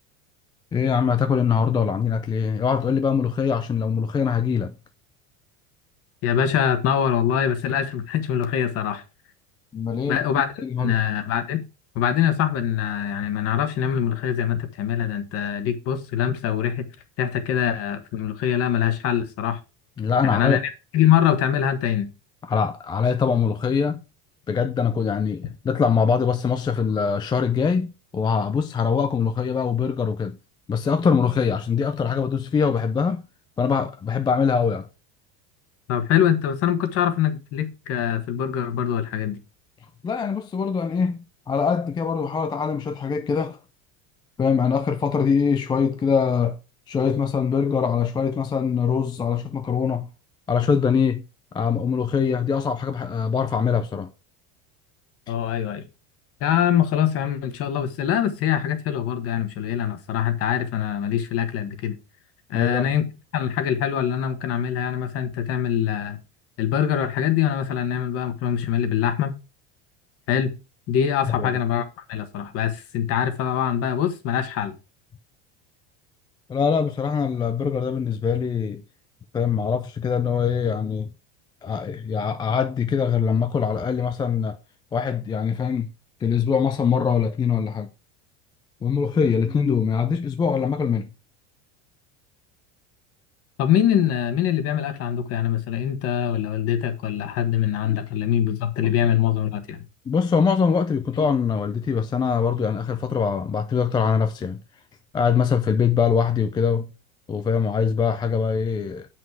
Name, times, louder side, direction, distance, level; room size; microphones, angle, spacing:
voice 1, 0.7-4.7 9.7-11.0 20.0-20.6 22.5-24.0 24.5-30.4 30.7-33.2 33.6-34.9 40.0-43.6 44.4-46.6 46.9-50.1 50.5-51.2 51.5-54.1 62.5-62.9 71.3-71.5 76.5-78.8 79.3-81.1 81.6-84.6 84.9-85.9 86.2-87.9 88.8-91.1 97.8-98.0 100.1-104.6 105.1-106.9 107.3-109.1, left 6 dB, 15° left, 0.4 m, -23 dB
voice 2, 6.2-9.0 10.1-11.6 11.9-16.9 17.2-19.6 20.3-20.6 20.9-22.1 35.9-39.4 55.3-55.8 56.4-62.0 62.5-63.0 63.3-66.2 66.6-69.3 70.3-70.5 70.9-74.7 93.6-99.8, left 9 dB, 45° left, 1.4 m, -23 dB
7.5 x 6.1 x 4.6 m
supercardioid pair, 145°, 33 cm